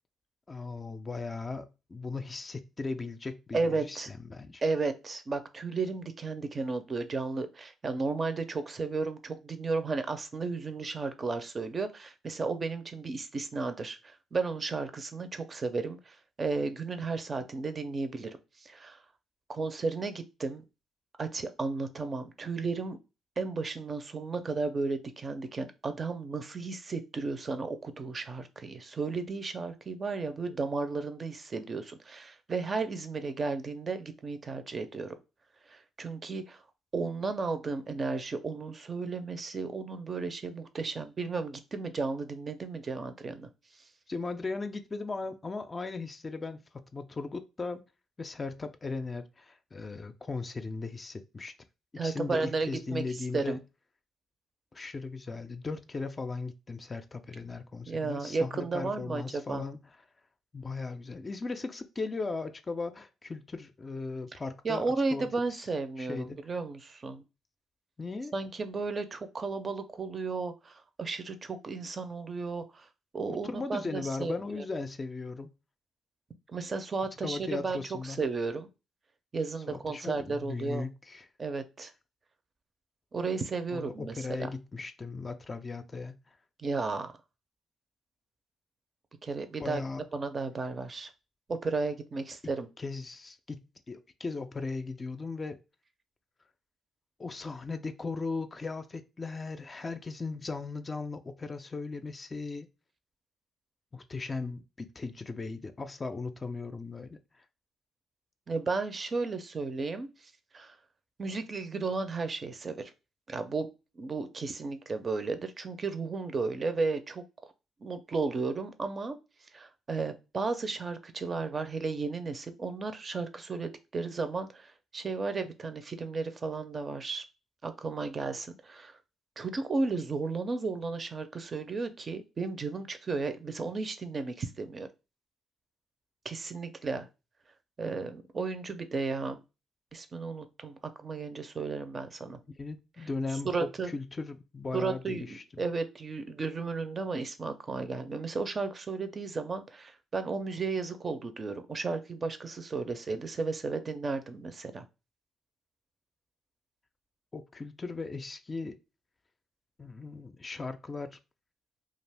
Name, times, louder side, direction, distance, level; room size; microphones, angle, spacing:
voice 1, 0.5-4.6 44.1-47.8 48.2-51.5 51.9-53.6 54.7-59.8 60.5-64.8 65.1-65.7 66.0-66.4 68.0-68.3 73.3-75.5 77.2-78.2 79.7-81.3 83.7-86.2 89.6-90.0 92.8-95.6 97.2-102.7 103.9-107.2 142.6-145.6 157.3-158.8 159.8-161.2, left 3 dB, 35° left, 0.4 m, -37 dB
voice 2, 3.5-4.1 4.6-19.0 19.5-20.6 21.2-23.0 23.4-35.1 35.7-36.6 36.9-43.5 52.0-53.0 53.3-53.6 57.9-59.6 64.6-67.2 68.3-72.9 73.1-74.6 76.5-78.7 79.3-80.9 81.4-81.9 83.1-84.5 86.6-87.1 89.2-89.8 90.1-91.1 91.5-92.7 108.5-110.1 110.5-110.8 111.2-112.9 113.3-113.7 114.0-117.2 117.8-119.2 119.5-127.2 127.6-129.0 129.4-134.9 136.2-137.1 137.8-139.4 139.9-142.4 143.5-143.9 144.7-154.8, right 4 dB, 40° right, 0.6 m, -34 dB
2.4 x 2.4 x 3.4 m
supercardioid pair, 65°, 0 cm